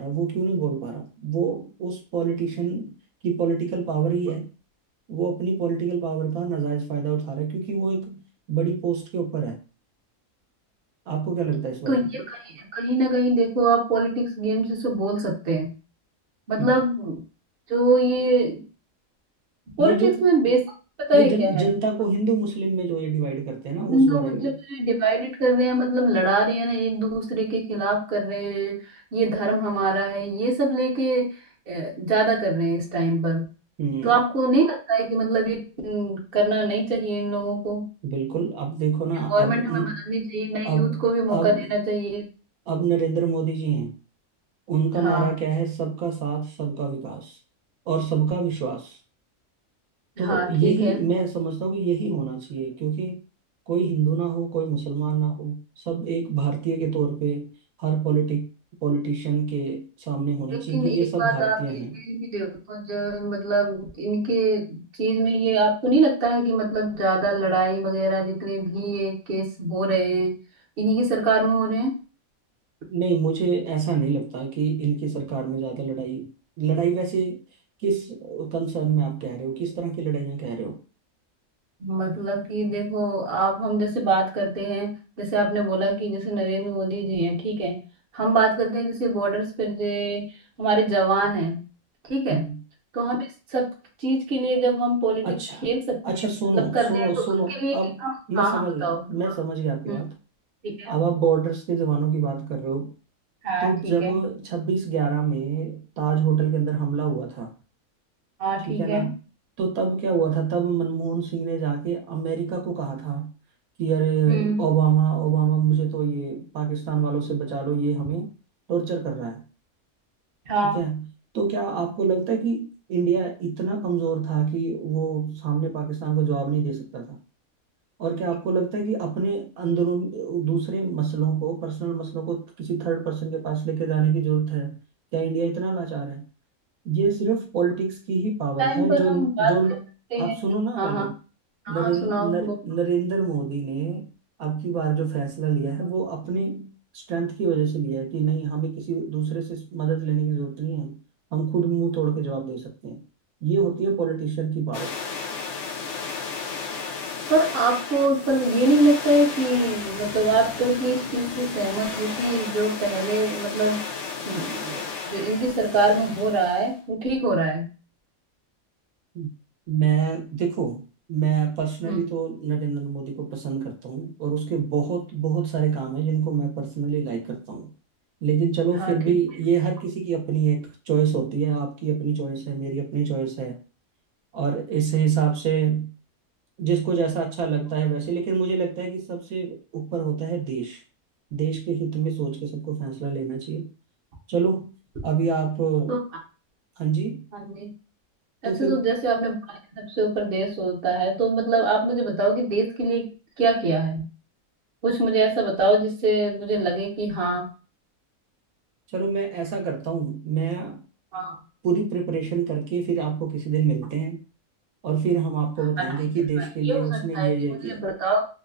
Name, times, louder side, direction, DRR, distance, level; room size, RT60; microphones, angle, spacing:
voice 1, 0.0-2.9 3.2-4.5 5.1-8.2 8.5-9.6 11.1-12.1 16.6-16.8 19.8-20.6 21.1-24.5 33.8-34.2 38.0-40.0 40.6-41.7 42.7-43.9 44.7-47.4 47.9-49.0 50.2-53.2 53.7-57.5 57.8-58.5 58.8-61.9 72.9-76.3 76.6-77.4 77.8-80.8 92.3-92.6 95.2-95.7 96.0-98.0 98.3-100.1 100.8-102.9 103.6-107.5 108.7-109.1 109.6-113.3 113.8-118.3 118.7-119.4 120.6-121.1 121.3-127.2 128.0-134.7 135.1-136.2 136.8-139.8 140.2-141.1 141.7-144.1 144.4-151.0 151.3-153.0 153.4-155.0 169.1-169.3 169.7-170.8 171.1-177.7 178.2-183.6 184.3-185.9 186.6-190.8 191.3-193.7 194.3-194.7 195.0-196.0 196.8-197.2 198.4-198.9 208.9-210.8 211.6-214.2 214.8-217.8, right 6 dB, 80° right, 3 dB, 1.0 m, -25 dB
voice 2, 11.9-15.7 16.5-17.2 17.7-18.6 19.8-20.6 21.0-21.7 23.9-28.8 29.1-31.3 31.7-33.4 34.0-37.8 39.3-42.2 44.9-45.3 50.2-51.0 60.5-61.6 62.1-70.3 70.8-72.0 81.8-87.8 88.1-90.3 90.6-91.6 92.1-92.4 92.9-93.2 93.5-93.7 94.0-95.4 95.6-96.0 96.5-97.2 97.5-97.7 98.0-99.1 99.8-100.0 100.6-101.0 103.4-104.2 108.4-109.1 114.2-114.6 120.5-120.8 138.6-139.5 140.1-140.4 140.8-141.1 141.7-142.5 157.3-163.8 164.3-167.6 171.8-172.0 178.7-179.0 195.9-196.0 197.3-197.7 198.4-203.1 203.4-204.0 204.8-207.5 211.1-211.3 215.8-215.9 216.7-217.3 217.7-218.3, right 2 dB, 50° right, -1 dB, 0.8 m, -23 dB
sound 1, 154.7-166.7, left 5 dB, 65° left, 0.8 m, -34 dB
3.1 x 2.0 x 2.3 m, 0.35 s
omnidirectional pair, 1.5 m